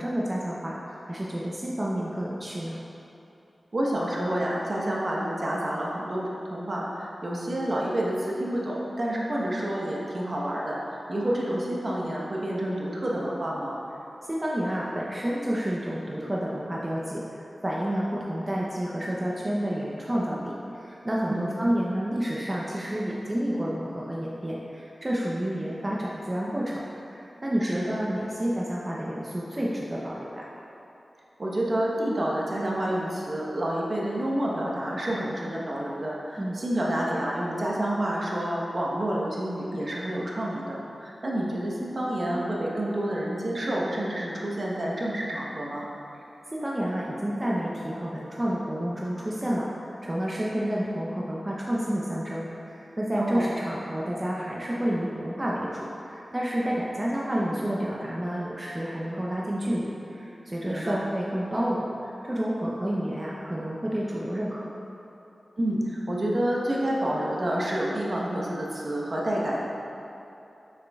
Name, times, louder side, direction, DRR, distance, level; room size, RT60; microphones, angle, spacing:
voice 1, 0.0-2.8 14.2-26.8 27.1-30.5 36.4-36.6 46.1-46.2 46.5-64.7, equal, 30° right, -5 dB, 0.8 m, -30 dB
voice 2, 3.7-6.2 6.5-13.8 21.3-21.5 27.6-27.9 31.4-45.9 53.2-53.5 60.7-61.0 65.6-69.6, right 1 dB, 55° right, -4 dB, 1.1 m, -29 dB
6.6 x 6.3 x 2.4 m, 3.0 s
cardioid pair, 40°, 0 cm